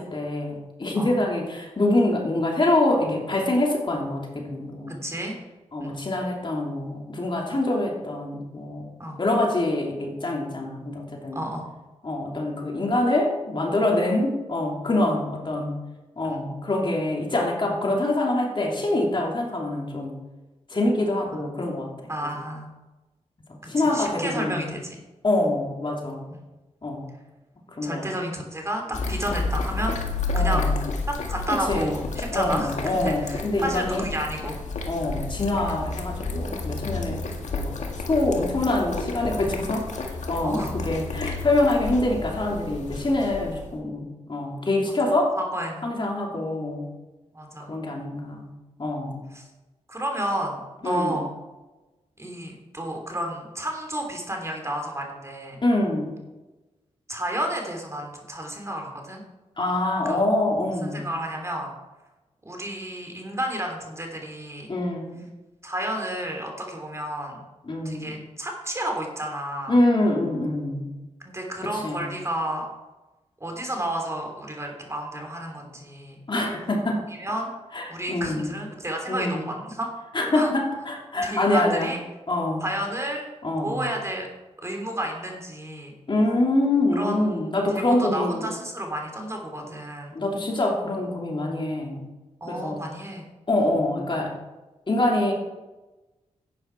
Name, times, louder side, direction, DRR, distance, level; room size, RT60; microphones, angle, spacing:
voice 1, 0.0-5.0 5.7-8.9 9.2-11.4 12.0-15.8 16.2-20.2 20.7-21.9 23.7-24.6 25.2-26.3 26.8-27.1 27.8-28.0 30.3-30.9 31.5-31.9 32.3-34.1 34.9-37.7 38.1-45.4 45.8-46.9 47.7-48.5 48.8-49.2 50.8-51.2 55.6-56.1 59.6-61.0 64.7-65.3 67.7-68.1 69.7-70.9 71.8-72.0 76.3-77.1 77.7-78.5 79.1-79.4 80.1-81.9 82.3-82.7 83.4-83.8 86.1-88.4 90.1-92.0 92.5-92.8 93.5-94.3 94.9-95.3, left 2 dB, 40° left, -1 dB, 2.9 m, -25 dB
voice 2, 5.0-5.3 5.8-6.0 9.0-9.2 11.3-11.7 16.2-16.4 21.3-21.5 22.1-22.7 23.6-25.0 27.8-30.8 31.3-34.6 35.4-35.5 40.4-40.8 43.4-43.6 45.4-45.9 47.3-47.7 48.8-48.9 49.3-49.4 49.9-51.3 52.2-55.6 57.1-59.2 60.0-60.2 60.9-61.7 62.4-64.7 65.6-67.4 67.8-69.8 71.2-72.7 73.4-76.2 77.2-77.5 77.9-79.9 80.3-80.5 81.1-82.0 82.6-83.3 83.6-84.3 84.6-85.9 86.9-90.1 92.4-93.3 93.6-93.7, right 1 dB, 25° right, 1 dB, 3.0 m, -31 dB
sound 1, 28.9-43.7, left 3 dB, 75° left, 1.7 m, -31 dB
11.0 x 9.4 x 4.6 m, 1.1 s
cardioid pair, 60°, 12 cm